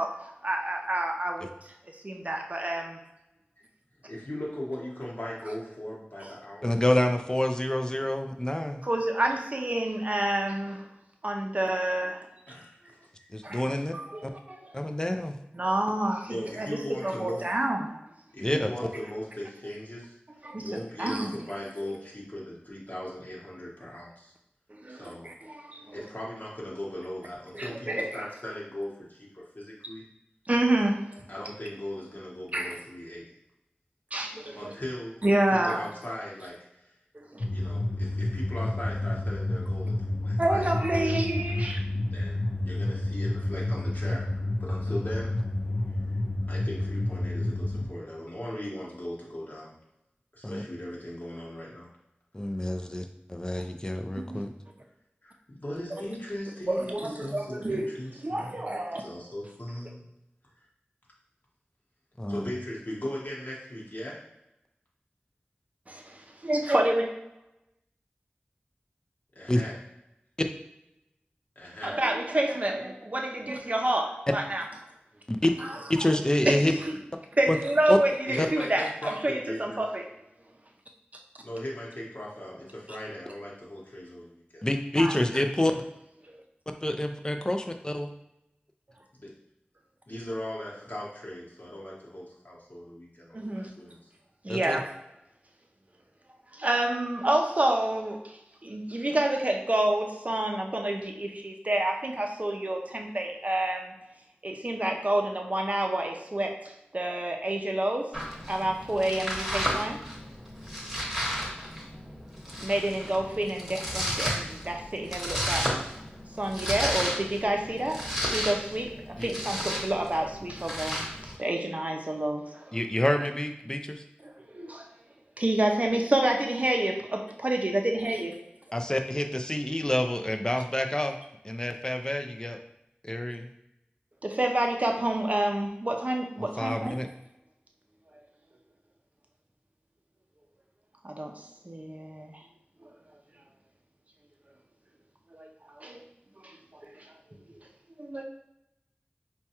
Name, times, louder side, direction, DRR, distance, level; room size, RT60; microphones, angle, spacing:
voice 1, 0.0-1.7 2.0-3.0 8.8-10.9 11.2-12.3 13.4-13.6 13.9-14.7 15.5-18.0 20.4-20.7 21.0-21.4 24.7-26.1 27.5-28.3 30.5-31.3 32.5-32.7 34.1-34.7 35.2-35.8 37.1-37.4 40.4-41.8 53.9-54.4 55.9-56.0 56.7-57.9 58.2-59.0 65.9-67.1 71.8-74.6 75.6-75.7 76.5-76.9 77.3-80.0 85.0-85.1 86.3-86.4 93.3-93.7 94.4-94.9 96.5-98.3 98.6-103.9 104.4-108.1 108.5-110.0 112.6-115.7 116.4-121.1 121.4-122.8 124.2-124.9 125.4-128.3 134.2-137.0 141.0-142.4 142.8-142.9 145.3-146.0 146.4-147.1 148.0-148.2, right 1 dB, 40° right, 2 dB, 0.5 m, -29 dB
voice 2, 4.1-6.7 12.5-13.3 16.3-17.4 18.3-20.1 20.6-24.3 24.9-25.3 25.9-30.0 31.3-33.2 34.5-35.1 35.5-36.9 37.5-40.9 42.1-45.4 46.1-46.2 46.5-49.7 50.3-51.9 52.8-53.0 55.2-58.6 59.0-60.1 62.3-64.2 69.3-69.8 71.6-72.0 78.3-79.8 81.4-84.6 89.1-89.3 90.1-94.1, left 1 dB, 55° left, -5 dB, 1.0 m, -39 dB
voice 3, 6.6-8.8 13.3-13.9 14.2-14.3 14.7-15.4 18.4-18.7 50.4-50.6 52.3-54.5 62.2-62.4 69.5-69.6 75.3-75.5 75.9-76.7 77.5-77.6 77.9-78.0 78.4-78.5 84.6-85.7 86.8-88.1 94.5-94.8 119.2-119.3 122.7-124.0 128.7-131.2 131.4-132.6 133.0-133.5 136.4-137.1, left 1 dB, 20° left, 5 dB, 0.4 m, -27 dB
sound 1, 37.4-47.8, left 1 dB, 70° left, 0.5 m, -30 dB
Domestic sounds home sounds, 108.1-121.4, equal, 5° right, 1.0 m, -33 dB
4.4 x 2.3 x 2.8 m, 0.87 s
wide cardioid pair, 45°, 4 cm